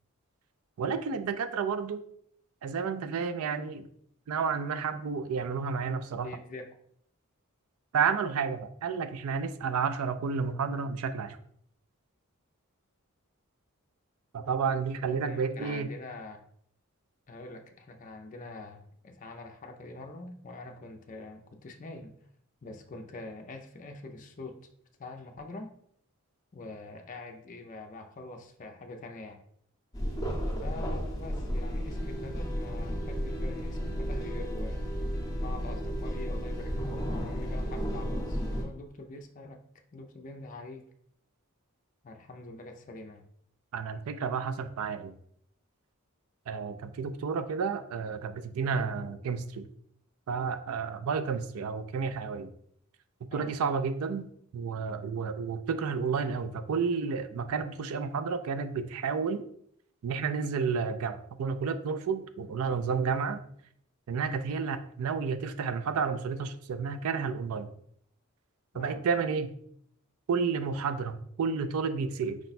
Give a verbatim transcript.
ولكن الدكاترة برضو زي ما انت فاهم يعني، نوعا ما حبوا يعملوها معانا بصراحة. بيتزاقوا. فعملوا حاجة بقى، قال لك احنا هنسأل عشرة كل محاضرة بشكل عشوائي. فطبعا دي خليتك احنا بقيت كان ايه. عندنا، هقول لك احنا كان عندنا اتعمل الحركة دي مرة، وأنا كنت كنتش نايم، بس كنت قافل قافل الصوت بتاع المحاضرة، وقاعد إيه بقى بخلص في حاجة تانية يعني. فبس يعني اسمي اتكتب لحد دلوقتي، اسمي اتفتح لي جوه بعض أصدقائي الله يبارك لهم، يبقى حد خلاص هو الدكتور بيسألك، الدكتور بينده عليك. الحمد لله جت سليمة يعني. انا الفكرة بقى حصلت معايا إيه؟ آه كان في دكتورة كده، آه كانت بتدينا كيمستري، ف بايو كيمستري او كيمياء حيوية. الدكتورة دي اه صعبة جدا و... و... وبتكره الاونلاين قوي. فكل ما كانت بتخش اي محاضرة كانت بتحاول ان احنا ننزل جامعة، فكنا كلنا بنرفض ونقول لها ده نظام جامعة. انها كانت هي اللي ناويه تفتح المحاضره على مسؤوليتها الشخصيه، انها كارهه الاونلاين. فبقت تعمل ايه؟ كل محاضره كل طالب بيتسال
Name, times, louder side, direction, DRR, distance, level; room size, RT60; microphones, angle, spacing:
voice 1, 0.8-2.0 2.6-3.9 4.3-6.3 7.9-11.4 14.3-15.9 43.7-45.2 46.5-49.7 50.3-52.5 53.3-54.3 54.5-59.4 60.0-63.4 64.1-67.7 68.7-69.5 70.3-72.4, right 5 dB, 80° right, 11 dB, 0.4 m, -31 dB
voice 2, 6.2-6.7 15.2-16.4 17.3-22.1 22.6-24.7 25.0-25.7 26.5-29.4 30.6-35.0 35.3-39.6 39.9-40.8 42.0-43.3 53.3-53.5 68.7-69.0, left 2 dB, 35° left, 4 dB, 0.4 m, -44 dB
sound 1, 29.9-38.6, equal, 15° left, 0.8 m, -33 dB
4.8 x 2.2 x 4.1 m, 0.67 s
head